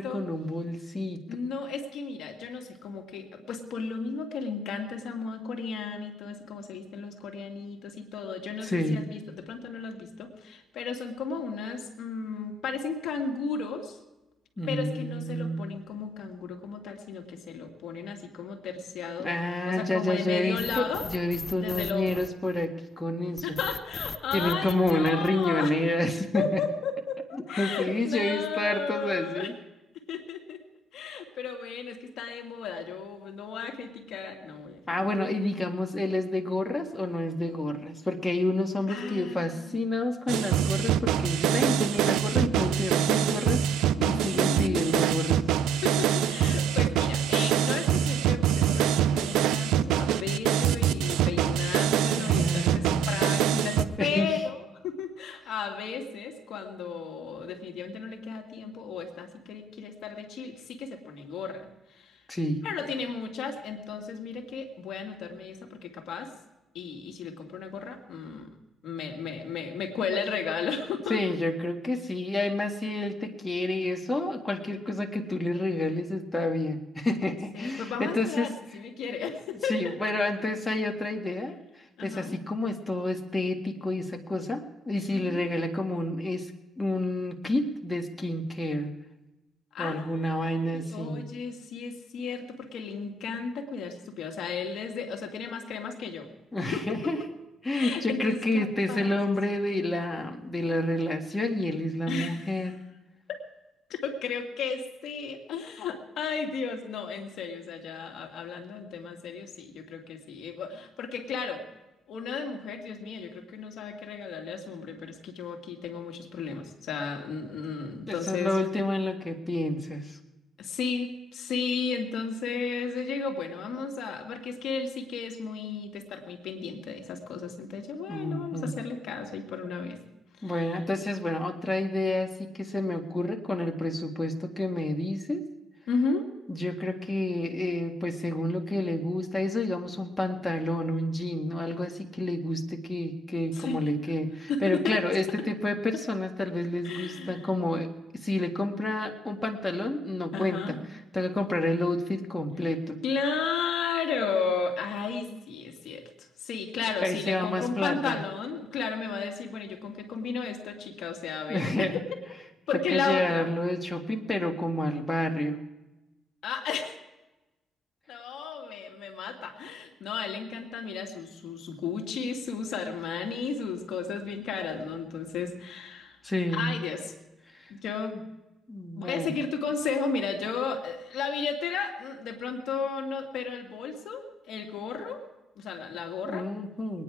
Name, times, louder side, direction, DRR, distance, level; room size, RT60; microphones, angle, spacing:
voice 1, 0.0-1.4 8.6-9.0 14.6-15.6 19.2-23.6 24.3-26.6 27.6-29.5 34.9-45.4 52.1-53.2 54.0-54.4 62.3-62.6 71.1-78.5 79.7-86.5 86.8-88.9 89.8-91.3 96.5-97.2 97.6-102.8 118.1-120.2 128.1-128.8 130.4-135.5 136.5-147.9 148.2-150.8 151.1-153.0 157.0-158.2 161.5-162.0 162.9-165.6 176.2-176.7 177.5-177.7 178.7-179.3 186.3-187.0, left 1 dB, 20° left, 3 dB, 1.8 m, -29 dB
voice 2, 1.3-14.0 14.7-19.3 19.7-21.1 21.6-22.2 23.4-25.7 26.3-29.5 30.1-30.6 30.9-34.8 38.9-39.7 44.1-45.0 45.8-62.2 62.6-66.3 66.7-68.5 68.8-71.2 77.5-80.0 82.0-82.3 85.1-85.6 89.7-96.3 96.7-97.0 97.7-99.1 102.1-102.5 103.9-111.6 112.1-118.5 120.6-130.0 130.4-130.7 135.9-136.3 143.5-143.8 144.5-145.0 145.9-146.0 146.8-147.5 150.3-150.8 153.0-162.0 162.7-163.5 166.4-167.0 168.1-176.2 176.5-177.1 177.7-178.2 179.0-185.2 185.6-186.5, left 5 dB, 75° left, 4 dB, 1.9 m, -34 dB
sound 1, 20.6-22.8 23.4-25.8, left 4 dB, 35° left, 0.7 m, -39 dB
sound 2, 40.3-53.8, right 9 dB, 90° right, 0.6 m, -24 dB
23.0 x 9.9 x 4.8 m, 1.0 s
cardioid pair, 90°, 0 cm